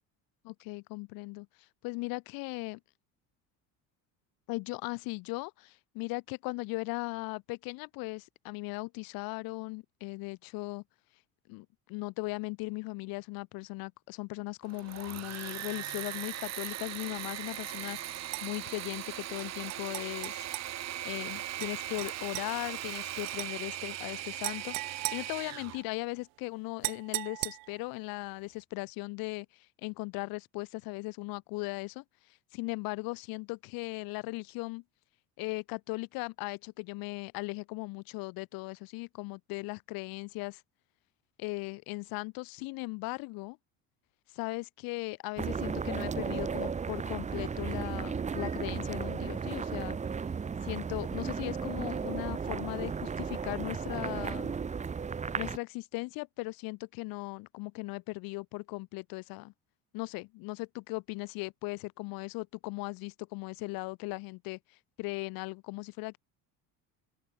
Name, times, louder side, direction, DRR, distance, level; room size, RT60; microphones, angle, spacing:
voice 1, 0.4-1.5 1.8-2.8 4.5-10.8 11.5-20.5 21.0-32.0 32.5-34.8 35.4-40.6 41.4-43.6 44.3-50.0 50.6-54.5 55.4-59.5 59.9-64.6 65.0-66.2, left 25 dB, 75° left, 3.7 m, -38 dB
Engine / Mechanisms, 14.6-25.8, right 13 dB, 45° right, 7.6 m, -39 dB
Glass Tinkles, 18.3-18.5 19.4-20.7 21.6-21.7 22.0-22.5 23.3-23.5 24.4-25.9 26.8-27.9, right 24 dB, 70° right, 2.5 m, -38 dB
sound 1, 45.4-55.6, right 6 dB, 20° right, 2.0 m, -35 dB
open air
cardioid pair, 150°, 36 cm